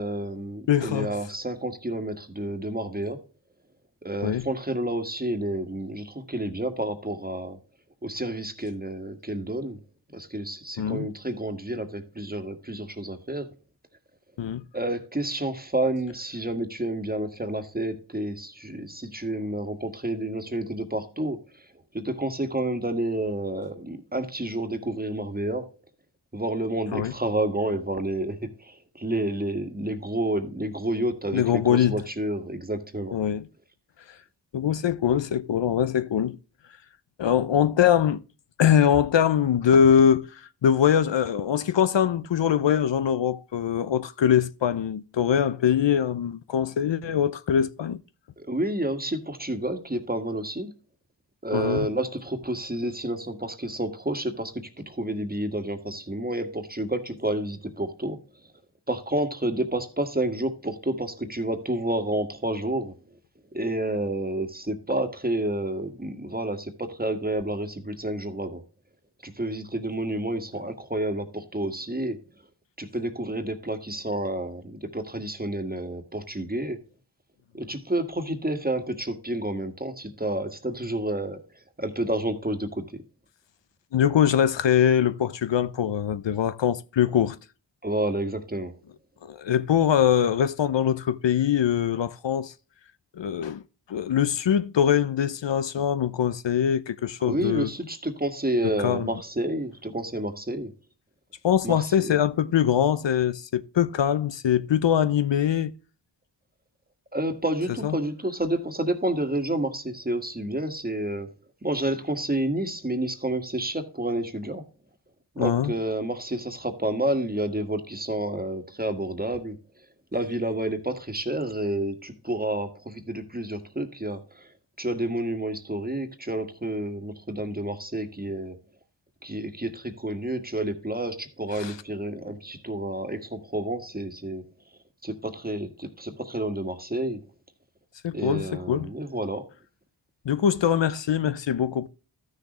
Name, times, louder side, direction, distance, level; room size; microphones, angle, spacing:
voice 1, 0.0-3.2 4.0-7.6 8.0-9.8 10.1-13.5 14.7-21.7 21.9-25.7 26.3-33.2 48.4-50.7 51.4-58.2 58.9-62.9 63.5-68.6 69.2-72.2 72.8-76.8 77.5-81.4 81.8-82.9 87.8-88.7 97.2-100.7 101.6-102.1 107.1-111.3 111.6-114.6 115.3-119.6 120.1-124.5 124.8-128.6 129.2-134.4 135.0-137.2 138.1-139.5, right 1 dB, 20° right, 1.6 m, -30 dB
voice 2, 0.7-1.1 4.2-4.5 10.8-11.1 14.4-14.6 26.9-27.1 31.3-31.9 33.1-33.5 34.5-36.4 37.2-38.2 38.6-48.0 51.5-51.9 83.9-87.4 89.2-92.5 93.2-93.6 93.9-97.7 98.8-99.1 101.4-105.7 107.8-108.0 115.4-115.7 131.6-131.7 138.0-138.9 140.2-141.9, left 9 dB, 75° left, 0.7 m, -23 dB
13.5 x 6.5 x 3.1 m
cardioid pair, 45°, 44 cm